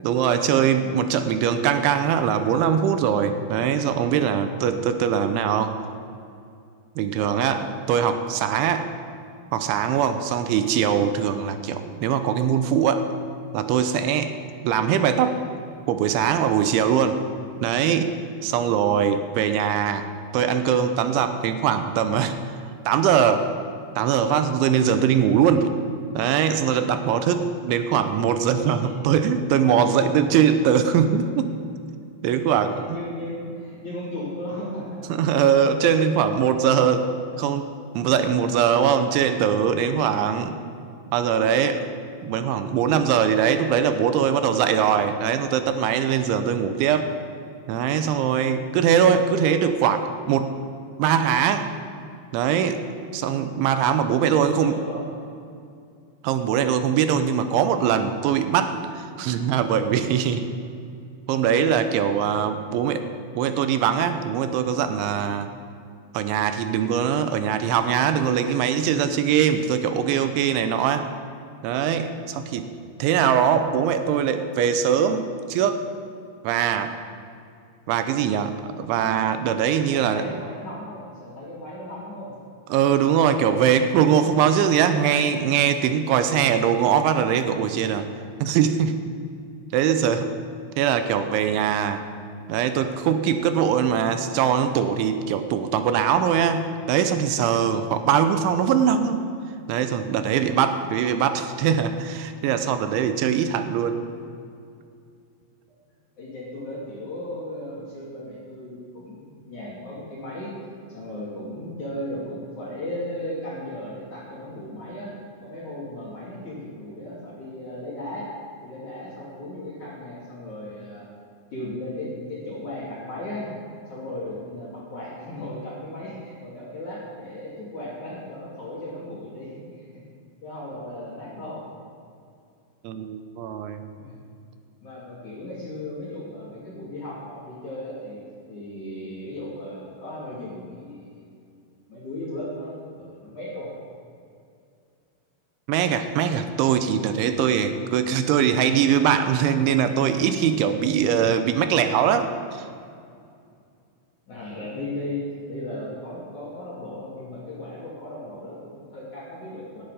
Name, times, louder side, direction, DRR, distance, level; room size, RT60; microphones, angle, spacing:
voice 1, 0.0-5.8 7.0-8.9 9.5-13.1 13.5-14.4 14.6-15.4 15.9-17.2 17.6-22.4 22.9-23.5 24.0-25.7 26.1-31.5 32.2-32.8 35.1-37.7 37.9-40.5 41.1-41.9 42.2-47.1 47.7-50.5 51.0-51.7 52.3-52.9 53.1-54.7 56.2-60.5 61.3-63.0 63.4-65.5 66.1-71.1 71.6-72.7 73.0-75.9 76.4-77.0 77.9-80.2 82.7-88.1 88.4-89.0 89.7-90.3 90.8-92.0 92.5-99.3 99.7-104.0 132.8-133.9 145.7-152.7, right 8 dB, 85° right, 9 dB, 3.0 m, -21 dB
voice 2, 7.1-7.8 28.8-28.9 29.9-30.1 32.7-35.0 39.9-40.1 54.0-55.0 79.7-82.3 85.8-86.0 100.1-100.4 106.2-110.5 110.9-115.1 115.4-118.3 118.6-121.1 121.5-123.5 123.9-129.9 130.4-131.7 134.0-134.2 134.8-138.2 138.5-141.5 141.9-143.7 147.4-147.5 154.3-159.8, left 1 dB, 45° left, -7 dB, 3.5 m, -36 dB
17.5 x 11.5 x 5.1 m, 2.4 s
omnidirectional pair, 5.7 m